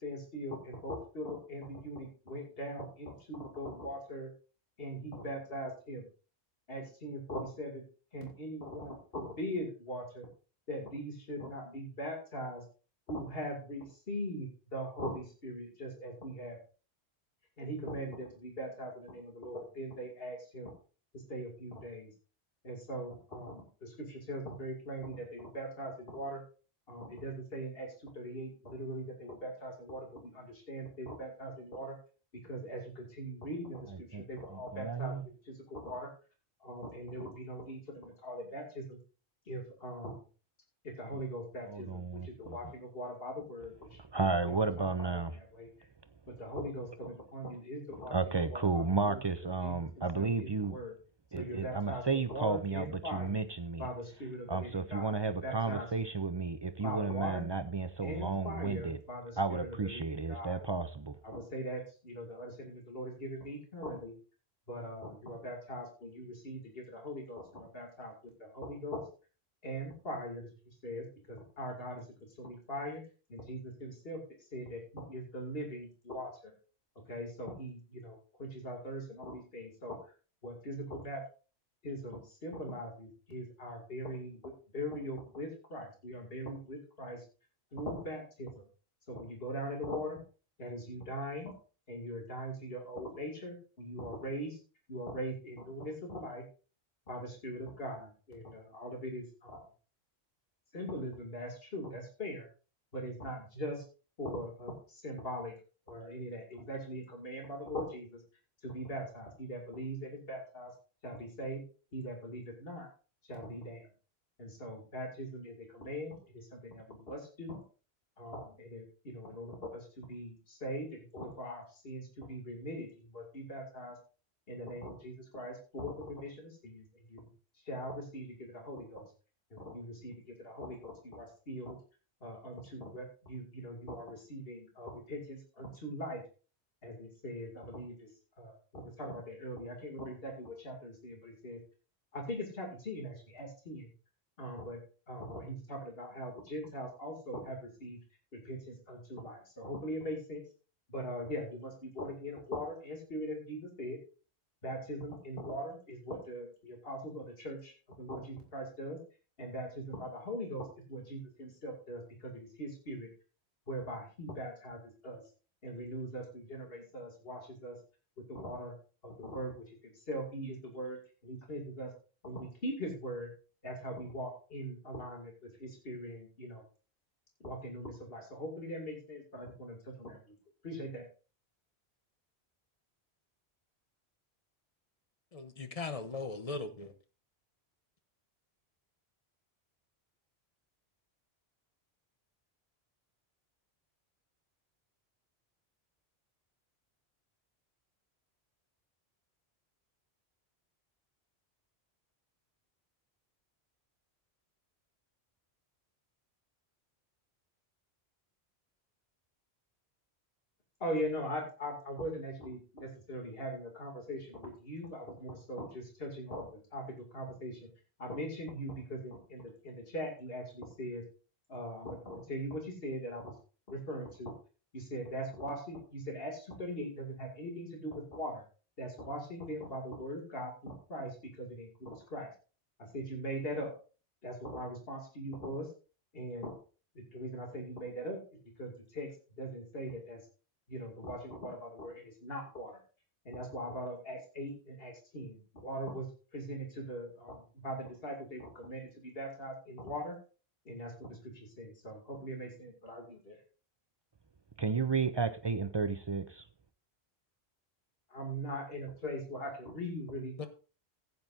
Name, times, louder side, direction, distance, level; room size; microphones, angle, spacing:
voice 1, 0.0-4.3 4.8-6.0 6.7-7.8 8.1-10.3 10.7-12.6 13.1-16.6 17.6-20.7 21.3-22.1 22.6-26.4 26.9-27.9 28.1-32.0 32.5-36.1 36.6-39.0 39.5-40.1 40.8-44.0 44.3-45.7 46.3-48.2 48.5-49.2 49.6-50.9 51.4-52.0 52.3-53.4 53.8-55.9 56.8-57.4 58.0-60.7 61.2-64.1 64.7-68.1 68.4-69.0 69.6-70.5 70.8-72.0 72.4-73.0 73.3-74.2 74.5-76.5 77.1-80.0 80.4-81.2 81.8-87.2 87.7-88.5 89.1-90.2 90.6-91.5 91.9-94.6 94.9-96.4 97.1-99.7 100.7-102.5 102.9-103.8 104.2-104.7 105.0-105.5 105.9-108.2 108.6-110.7 111.0-111.6 111.9-112.9 113.3-113.9 114.4-117.6 118.2-124.0 124.5-127.3 127.7-129.1 129.5-131.8 132.2-136.2 136.8-138.1 138.4-141.6 142.1-143.9 144.4-144.8 145.1-148.0 148.3-150.4 150.9-154.0 154.6-157.7 158.0-159.0 159.4-163.1 163.7-165.2 165.6-167.8 168.3-168.7 169.0-171.9 172.2-173.3 173.6-176.6 177.4-180.2 180.6-181.0 210.8-217.7 218.0-221.0 221.5-223.3 223.7-224.3 224.7-228.4 228.8-232.3 232.8-233.7 234.2-235.7 236.1-236.5 236.9-238.2 238.6-239.1 239.4-240.2 240.7-242.8 243.2-246.1 246.3-250.1 250.7-253.4 258.1-260.5, equal, 60° left, 2.7 m, -41 dB
voice 2, 33.9-34.2 34.5-35.2 41.1-41.2 41.7-42.6 44.0-45.3 48.1-50.8 51.3-53.9 54.5-59.0 59.4-61.2 254.6-256.4, right 4 dB, 40° right, 0.4 m, -33 dB
voice 3, 185.3-186.9 260.4-260.5, left 3 dB, 35° left, 1.0 m, -39 dB
15.0 x 9.5 x 2.6 m
omnidirectional pair, 1.1 m